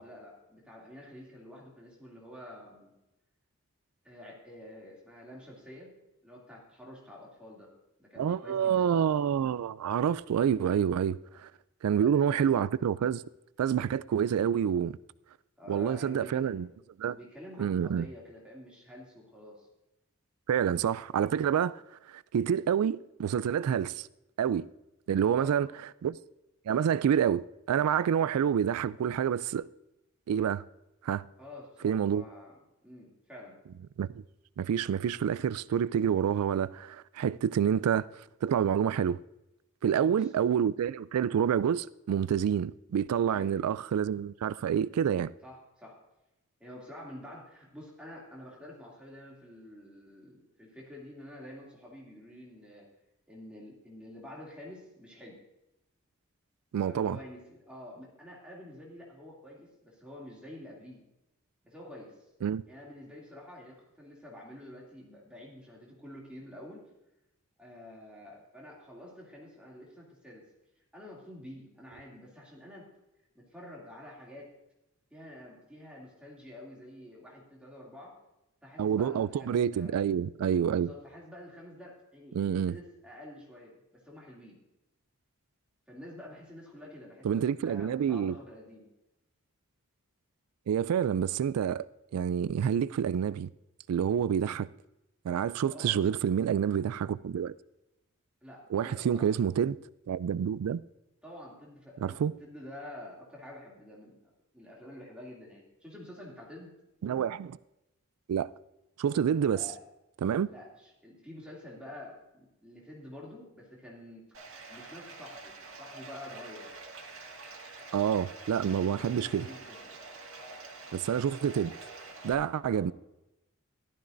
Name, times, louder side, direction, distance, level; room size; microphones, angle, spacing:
voice 1, 0.0-2.9 4.0-5.9 6.2-7.7 8.0-9.0 11.3-11.4 11.9-12.6 15.6-16.6 17.1-19.7 25.2-25.6 31.4-33.6 39.9-40.3 43.3-43.6 45.4-46.0 46.6-52.9 53.3-55.4 56.8-61.0 61.6-62.2 62.6-66.9 67.6-70.5 70.9-72.9 73.3-74.5 75.1-78.2 78.6-80.0 80.8-84.6 85.9-88.9 95.7-96.1 98.4-99.3 101.2-106.7 109.5-109.8 110.5-114.4 114.7-116.8 118.8-120.0 122.7-122.9, left 1 dB, 5° right, 2.6 m, -48 dB
voice 2, 8.2-11.5 11.8-13.2 13.6-15.0 15.7-16.7 17.0-17.2 17.6-18.1 20.5-21.8 22.1-24.1 24.4-24.7 25.1-25.7 26.0-26.2 26.7-29.7 30.3-30.6 31.0-31.2 31.8-32.2 34.0-34.2 34.6-38.1 38.4-39.2 39.8-45.3 56.7-57.2 62.4-62.6 78.8-80.9 82.3-82.7 87.2-88.4 90.7-91.9 92.1-93.5 93.9-94.7 95.2-97.5 98.7-99.8 100.1-100.8 102.0-102.3 107.0-107.6 108.3-108.5 109.0-109.6 110.2-110.5 117.9-119.5 120.9-121.7 122.2-122.9, right 8 dB, 90° right, 0.3 m, -28 dB
Bathtub (filling or washing), 114.3-122.3, right 3 dB, 65° right, 2.1 m, -47 dB
14.5 x 12.5 x 2.6 m
head